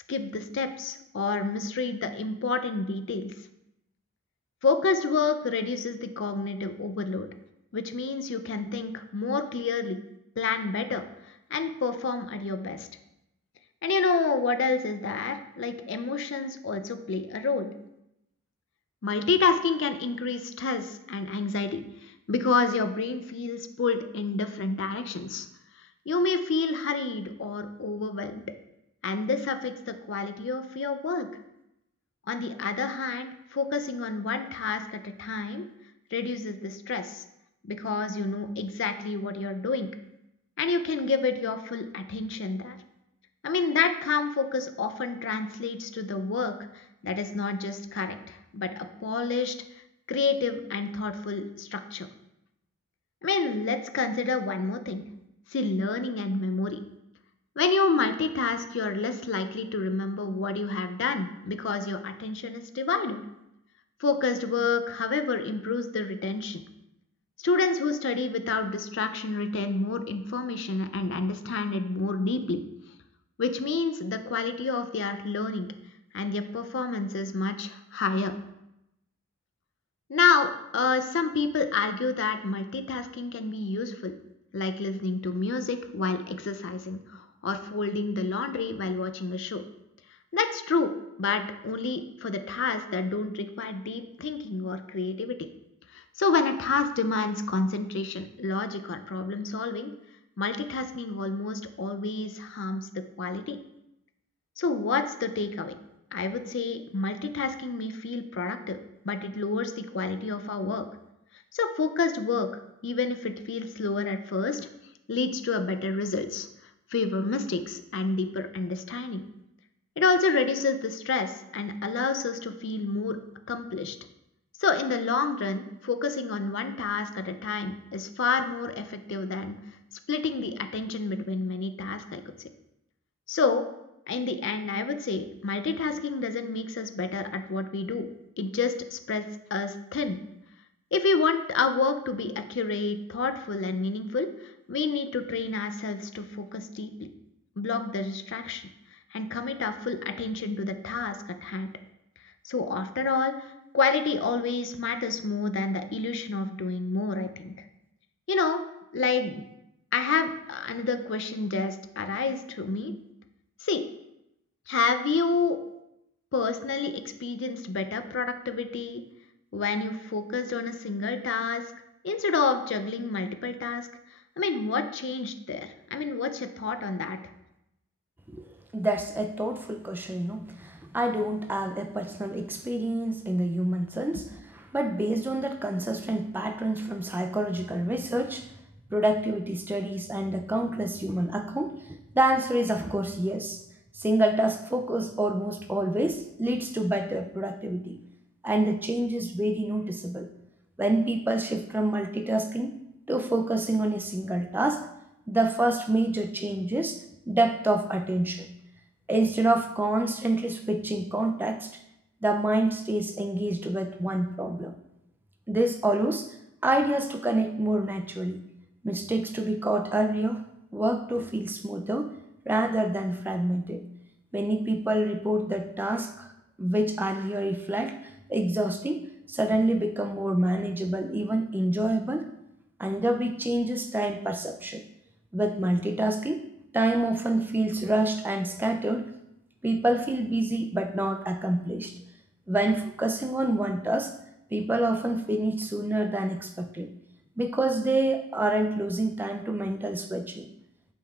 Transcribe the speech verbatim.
skip the steps, or misread the important details. Focused work reduces the cognitive overload, which means you can think more clearly, plan better, and perform at your best. And you know what else is there? Like emotions also play a role. Multitasking can increase stress and anxiety because your brain feels pulled in different directions. You may feel hurried or overwhelmed, and this affects the quality of your work. On the other hand, focusing on one task at a time reduces the stress because you know exactly what you're doing and you can give it your full attention there. I mean, that calm focus often translates to the work that is not just correct but a polished, creative, and thoughtful structure. I mean, let's consider one more thing. See, learning and memory. When you multitask, you are less likely to remember what you have done because your attention is divided. Focused work, however, improves the retention. Students who study without distraction retain more information and understand it more deeply, which means the quality of their learning and their performance is much higher. Now, uh, some people argue that multitasking can be useful, like listening to music while exercising or folding the laundry while watching a show. That's true, but only for the tasks that don't require deep thinking or creativity. So, when a task demands concentration, logic, or problem solving, multitasking almost always harms the quality. So, what's the takeaway? I would say multitasking may feel productive, but it lowers the quality of our work. So, focused work, even if it feels slower at first, leads to a better results, fewer mistakes, and deeper understanding. It also reduces the stress and allows us to feel more accomplished. So, in the long run, focusing on one task at a time is far more effective than splitting the attention between many tasks, I could say. So, in the end, I would say multitasking doesn't make us better at what we do, it just spreads us thin. If we want our work to be accurate, thoughtful, and meaningful, we need to train ourselves to focus deeply, block the distraction, and commit our full attention to the task at hand. So, after all, quality always matters more than the illusion of doing more, I think. You know, like I have another question just arise to me. See, have you personally experienced better productivity when you focused on a single task instead of juggling multiple tasks? I mean, what changed there? I mean, what's your thought on that? That's a thoughtful question, you know. I don't have a personal experience in the human sense, but based on the consistent patterns from psychological research, productivity studies, and the countless human account, the answer is of course yes. Single task focus almost always leads to better productivity, and the change is very noticeable. When people shift from multitasking to focusing on a single task, the first major change is depth of attention. Instead of constantly switching context, the mind stays engaged with one problem. This allows ideas to connect more naturally, mistakes to be caught earlier, work to feel smoother rather than fragmented. Many people report that tasks which earlier felt exhausting suddenly become more manageable, even enjoyable. Another big change is time perception. With multitasking, time often feels rushed and scattered. People feel busy but not accomplished. When focusing on one task, people often finish sooner than expected because they aren't losing time to mental switching.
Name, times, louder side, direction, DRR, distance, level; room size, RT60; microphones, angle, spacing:
voice 1, 0.1-3.3 4.6-7.3 7.7-10.0 10.4-11.0 11.5-12.9 13.8-17.7 19.0-25.5 26.1-28.4 29.0-31.3 32.3-35.6 36.1-37.2 37.6-39.9 40.6-42.8 43.4-49.6 50.1-52.1 53.2-55.0 55.5-56.8 57.6-63.2 64.0-66.6 67.4-72.6 73.4-75.7 76.1-78.3 80.1-84.1 84.5-89.6 90.3-90.9 91.2-95.4 95.9-99.9 100.4-102.9 103.2-103.6 104.6-105.7 106.1-108.8 109.0-110.9 111.5-112.5 112.8-114.7 115.1-116.5 116.9-119.2 120.0-123.2 123.5-124.0 124.6-129.6 130.1-132.2 133.3-133.6 134.1-138.1 138.4-139.2 139.5-140.2 140.9-147.1 147.6-148.6 149.1-151.7 152.4-153.3 153.7-157.5 158.3-158.6 158.9-159.4 159.9-162.9 163.6-163.9 164.7-165.6 166.3-169.0 169.5-171.6 172.0-173.9 174.4-177.2, left 4 dB, 55° left, 9 dB, 0.4 m, -29 dB
voice 2, 178.7-188.5 188.9-191.8 192.1-193.6 193.9-198.0 198.4-200.3 200.8-202.8 203.1-204.9 205.3-207.0 207.3-208.5 209.1-211.7 212.2-214.7 215.5-216.3 216.6-218.4 218.8-220.4 220.7-222.1 222.5-223.8 224.3-226.1 226.6-229.0 229.3-232.3 232.8-234.8 235.3-236.4 236.7-239.1 239.6-241.9 242.5-244.1 244.5-246.9 247.4-250.5, right 1 dB, 10° right, 4 dB, 0.3 m, -27 dB
7.4 x 5.4 x 2.4 m, 0.85 s
head